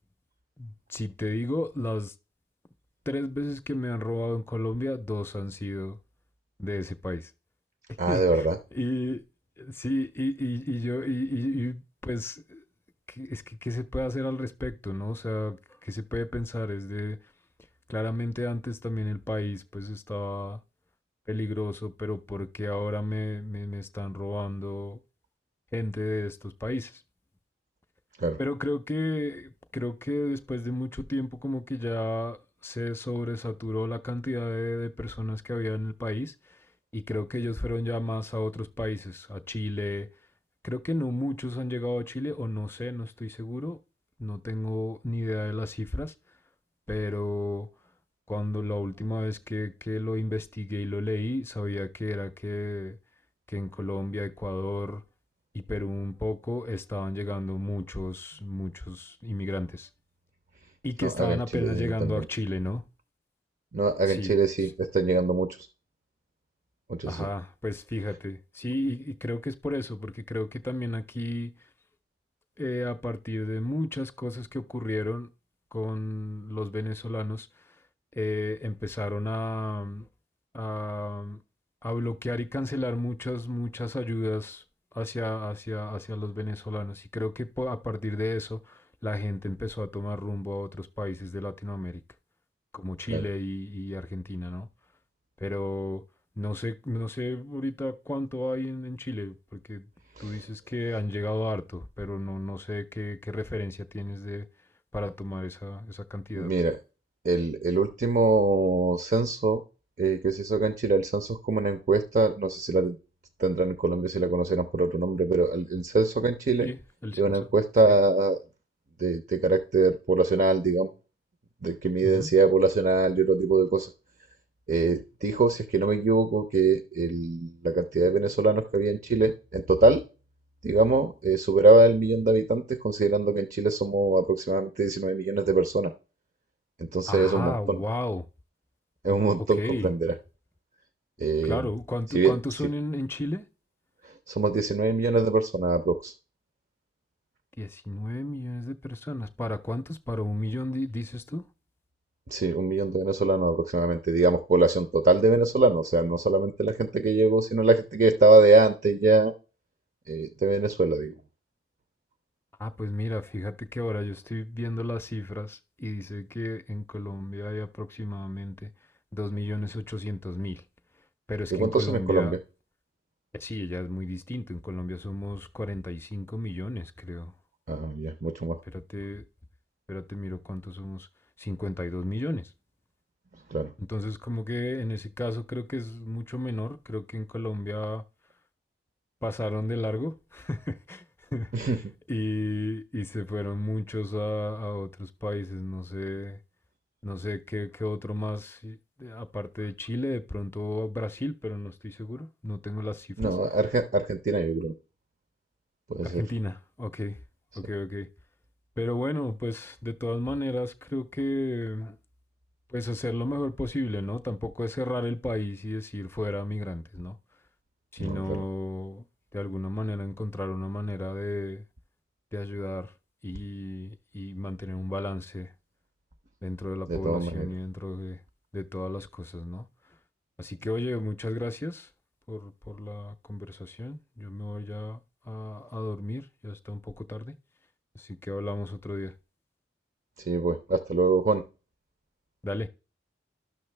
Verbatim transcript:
Si te digo, las tres veces que me han robado en Colombia, dos han sido de ese país. Ah, de verdad. Y sí, y, y- y yo, y, y- y, pues, ¿qué- es que, ¿qué se puede hacer al respecto, no? O sea, ¿qué se puede pensar? Es de, claramente antes también el país, pues, estaba peligroso, pero ¿por qué ahora me, me, me están robando gente de estos países? Claro. Pero creo que, creo que después de mucho tiempo como que ya se sobresaturó la cantidad de, de personas que había en el país y creo que ellos fueron ya más a otros países, a Chile. Creo que no muchos han llegado a Chile o no sé, no estoy seguro, no tengo ni idea de las cifras, pero cuando la última vez que, que lo investigué y lo leí, sabía que era que, que en Colombia, Ecuador y Perú un poco estaban llegando muchos, muchos inmigrantes y que No, acá estaban en apenas Chile llegando a también. Chile, ¿no? No, acá en Sí, Chile sí, están llegando muchos. Muchos, sí. ajá, pues fíjate, sí, y, y creo que es por eso, porque creo que también aquí eh, a partir de muchas cosas que ocurrieron con los venezolanos, eh, empezaron a, a, a bloquear y cancelar muchas, muchas ayudas hacia, hacia, hacia los venezolanos. Y creo que po- a partir de eso la gente empezó a tomar rumbo a otros países de Latinoamérica, como Claro. Chile y, y Argentina, ¿no? Pero no sé, no sé ahorita cuánto hay en, en Chile, porque tú dices que han llegado harto, pero no, no sé qué, qué referencia tienes de, para tomar esa, esa cantidad. Mira, el, el último censo eh, que se hizo acá en Chile, el censo es como una encuesta, no sé si la tendrán en Colombia, si la conocerán por otro nombre, pero el, el censo acá en Chile Sí, el es una censo, sí. encuesta de, de carácter poblacional, digamos, de que mide Ujú. densidad poblacional y otro tipo de cosas. Eh, dijo, si es que no me equivoco, que el- la cantidad de venezolanos que había en Chile en total, digamos, eh, superaba el millón de habitantes, considerando que en Chile somos aproximadamente diecinueve millones de personas. Entonces es un Ajá, montón, wow. es un Ok, montón, comprenderás. Eh, claro. si ¿Cuánto, bien, ¿cuántos son si en, en Chile? somos diecinueve millones de personas aprox. Diecinueve millones de personas. ¿Para cuántos? ¿Para un millón, di- dices tú? Sí, un millón de venezolanos aproximadamente, digamos, población total de venezolanos, o sea, no solamente la gente que llegó, sino la gente que estaba de antes ya eh, de Venezuela, digo. Ah, pues mira, fíjate que ahora yo estoy viendo las cifras y dice que en Colombia hay aproximadamente dos millones ochocientos mil. Pero es ¿Y que en cuántos son en Colombia, Colombia? sí, ya es muy distinto. En Colombia somos cuarenta y cinco millones, creo. Ah, ya, mucho más, Espérate, espérate, miro cuántos somos. cincuenta y dos millones. claro. Entonces, como que en ese caso creo que es mucho menor. Creo que en Colombia pasaron de largo y, y se fueron muchos a, a otros países. No sé, no sé qué, qué otro más, y- de- aparte de Chile, de pronto Brasil, pero no estoy seguro. No tengo las cifras. No, Arge- Argentina yo creo, puede ser. Argentina, ok, Sí, ok, ok. Pero bueno, pues de todas maneras creo que pues hacer lo mejor posible, ¿no? Tampoco es cerrar el país y decir fuera migrantes, ¿no? no, claro. Sino de alguna manera encontrar una manera de, de ayudar y, y mantener un balance dentro de la De todas población maneras. y dentro de, de todas las cosas, ¿no? Así que oye, muchas gracias por, por la conversación. Yo me voy ya a, a dormir, ya está un poco tarde, así que hablamos otro día. Sí, pues, hasta luego, Juan. Dale.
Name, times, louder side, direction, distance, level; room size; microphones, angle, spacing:
voice 1, 0.6-2.1 3.1-6.0 6.6-7.3 8.1-9.2 9.6-12.6 13.1-17.2 17.9-20.6 21.3-25.0 25.7-27.0 28.4-32.4 32.6-36.3 36.9-40.1 40.6-43.8 44.2-46.1 46.9-47.7 48.3-53.0 53.5-55.0 55.5-59.9 60.8-62.8 64.1-64.3 64.6-64.7 67.0-71.5 72.6-75.3 75.7-77.5 78.1-80.1 80.5-81.4 81.8-84.6 84.9-92.0 92.7-94.7 95.4-96.0 96.4-99.9 100.2-104.5 104.9-106.5 116.6-117.4 122.0-122.3 137.1-138.2 139.5-139.9 141.4-143.4 147.6-151.4 162.6-168.7 169.1-170.6 171.3-172.3 173.4-177.3 178.7-179.2 179.9-181.1 181.4-182.5 183.8-188.0 189.2-191.0 191.3-191.7 192.1-196.4 197.0-203.4 206.0-207.2 207.6-208.1 208.8-212.0 212.7-217.2 217.9-219.0 219.3-221.6 222.3-222.9 223.2-225.5 226.4-228.2 228.5-229.7 230.4-231.9 232.3-235.0 235.3-237.3 237.9-239.1 242.4-242.7, left 1 dB, 15° left, 0.4 m, -32 dB
voice 2, 8.0-8.6 28.2-28.4 61.0-62.3 63.7-65.6 66.9-67.3 93.1-93.2 100.2-100.3 106.3-106.8 107.2-109.6 110.0-113.0 113.4-116.7 117.2-118.4 119.0-120.9 121.6-123.9 124.7-130.0 130.6-135.9 136.8-137.8 139.0-140.1 141.2-141.7 142.1-142.4 144.3-146.1 152.3-159.3 160.1-161.1 171.5-172.4 177.7-178.6 183.5-183.7 191.5-191.8 203.2-204.7 205.9-206.2 218.0-218.4 226.9-227.5 240.3-241.4, right 3 dB, 45° right, 0.5 m, -23 dB
11.5 x 6.3 x 3.3 m
head